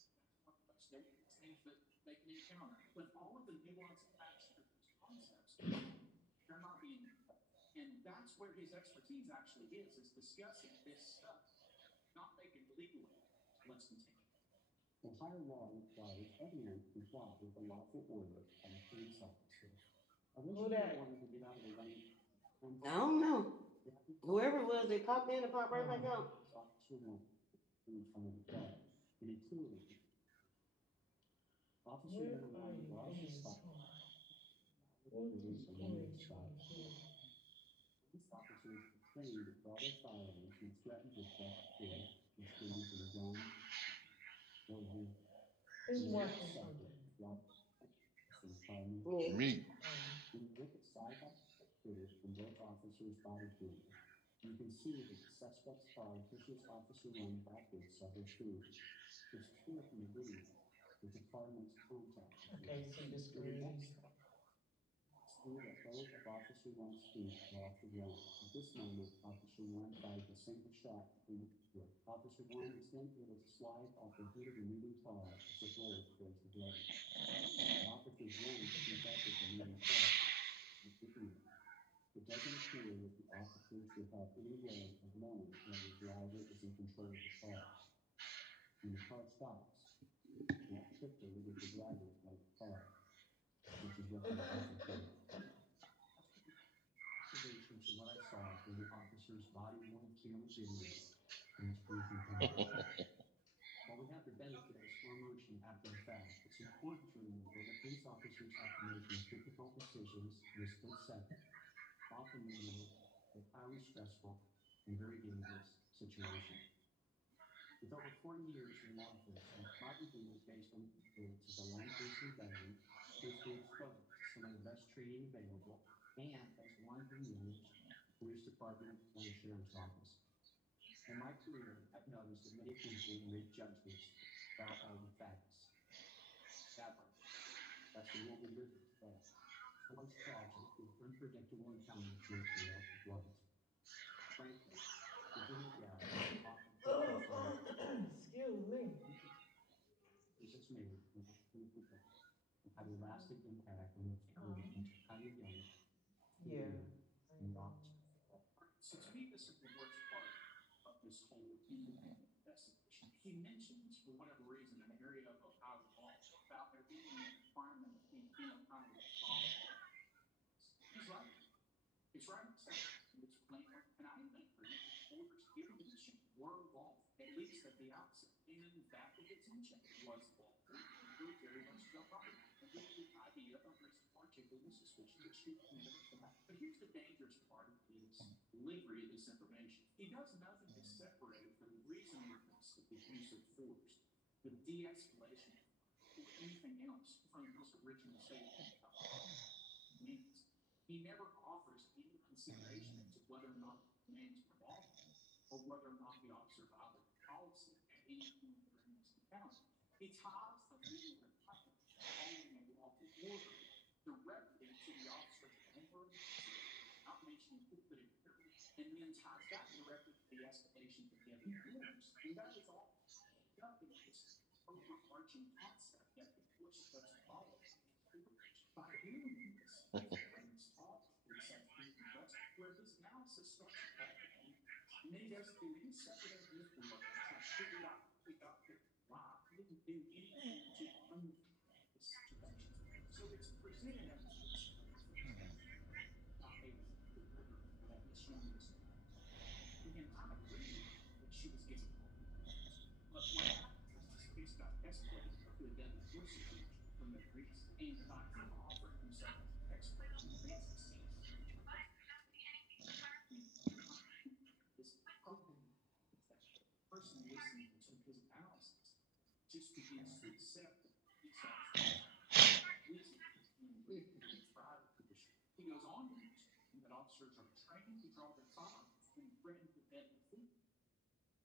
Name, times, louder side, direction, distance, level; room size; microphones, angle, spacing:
voice 1, 1.4-1.8 2.1-4.5 5.0-5.4 6.5-7.1 7.7-11.4 12.2-13.1 13.6-14.0 15.0-19.3 19.6-19.7 20.3-22.0 22.6-23.5 24.2-26.2 26.5-27.2 27.9-28.7 29.2-29.8 31.9-33.1 33.4-33.6 35.3-36.5 38.3-38.8 39.1-41.5 41.8-42.0 42.4-43.5 44.7-45.1 46.0-46.3 47.2-47.4 48.4-49.4 50.3-51.4 51.8-53.8 54.4-58.6 59.3-60.4 61.0-62.3 62.6-62.8 63.3-63.9 65.4-68.2 68.5-71.5 71.7-76.8 77.9-80.1 81.0-81.4 82.1-87.7 88.8-89.8 90.7-92.8 93.8-94.6 94.9-95.0 97.3-101.0 101.6-102.8 103.9-111.2 112.1-112.9 113.3-114.4 114.9-116.6 117.9-120.9 121.2-122.7 123.2-125.8 126.2-127.6 128.2-130.2 131.1-134.1 134.6-135.7 136.8-137.1 137.9-138.7 139.0-139.2 139.9-143.3 144.4-144.8 145.3-146.0 146.4-146.5 146.9-147.0 150.4-151.2 151.5-151.7 152.8-155.6 156.5-156.8 157.4-157.7 158.3-158.4 158.8-160.3 160.8-162.2 162.5-166.2 166.5-167.3 167.6-168.9 169.2-169.5 170.6-171.3 172.1-172.8 173.1-173.7 174.0-174.8 175.1-176.9 177.2-182.4 182.7-183.9 184.2-188.3 188.5-193.8 194.4-195.5 196.2-198.5 199.1-199.2 200.0-200.2 200.9-201.9 202.3-203.8 204.1-204.8 205.5-206.9 207.3-208.6 208.9-209.0 209.3-209.5 210.0-211.2 211.5-211.6 212.1-212.9 213.2-213.4 214.1-215.2 215.7-216.1 217.0-218.3 218.8-220.0 220.3-222.9 223.6-224.2 224.7-225.9 226.2-226.3 226.6-227.0 227.3-227.6 228.8-230.1 230.3-231.0 231.3-232.3 232.6-233.7 234.0-234.1 234.4-234.5 234.9-238.0 238.4-238.8 239.1-241.3 242.0-242.6 243.1-244.2 244.5-244.6 246.4-246.8 247.3-247.6 247.9-248.7 249.9-250.9 251.3-251.9 253.1-253.7 253.9-255.2 255.6-256.6 257.0-259.3 259.7-261.2 263.3-263.4 263.9-264.0 264.8-264.9 265.2-265.7 266.9-268.7 269.5-270.7 271.3-271.8 272.9-273.2 273.6-274.0 274.6-274.8 275.1-275.2 275.6-276.2 276.7-278.8 279.2-279.6 279.9-280.5, equal, 5° left, 0.9 m, -53 dB
voice 2, 5.6-5.9 18.8-19.0 20.5-21.0 25.7-26.2 28.5-28.8 32.1-33.8 35.1-37.0 40.1-40.4 42.4-42.8 45.3-45.4 45.8-47.0 49.8-50.2 50.5-50.6 52.3-52.6 54.4-54.5 58.1-58.3 62.4-63.8 68.7-68.9 69.9-70.3 78.6-78.8 79.6-79.7 93.6-95.0 95.3-95.5 101.0-101.4 105.8-106.0 109.8-110.0 119.3-119.7 138.4-138.5 141.0-141.4 141.7-141.8 144.2-144.3 144.7-144.9 145.2-146.4 146.8-149.0 149.8-150.6 152.7-153.4 154.4-154.7 156.4-156.9 157.3-158.0 158.9-159.5 168.1-168.3 203.6-203.8 204.1-204.2 223.2-223.4, left 2 dB, 40° left, 5.2 m, -49 dB
voice 3, 41.4-42.1 42.7-42.8 43.3-44.0 45.8-45.9 49.3-49.5 49.8-50.2 75.5-76.0 76.7-77.9 78.3-79.6 79.8-80.6 82.3-82.8 85.7-85.9 87.2-87.3 88.2-88.5 91.6-91.7 97.0-97.5 97.9-98.6 100.9-101.0 101.9-103.0 104.9-105.0 108.5-109.2 110.9-111.0 116.2-116.4 121.5-121.6 121.9-122.6 123.1-123.2 129.2-129.3 131.1-131.2 132.8-133.2 134.7-134.8 137.3-137.7 138.1-138.2 139.6-139.7 140.2-140.4 142.4-143.0 144.0-144.4 144.8-145.6 160.0-160.2 167.1-167.3 169.1-169.7 172.7-173.0 174.7-175.0 198.6-198.7 199.0-199.5 208.2-208.3 212.0-212.4 216.2-216.8 219.5-219.6 230.1-230.2 232.3-232.5 233.7-234.1 236.2-236.3 237.0-237.9 240.4-240.6 244.5-244.7 245.9-246.0 249.4-249.6 253.2-253.6 259.2-259.3 261.7-261.8 262.9-263.2 267.4-267.5 271.4-272.0 272.3-272.8, right 9 dB, 45° right, 0.4 m, -44 dB
sound 1, 242.3-261.6, right 1 dB, 85° left, 5.0 m, -55 dB
25.5 x 8.6 x 3.7 m
head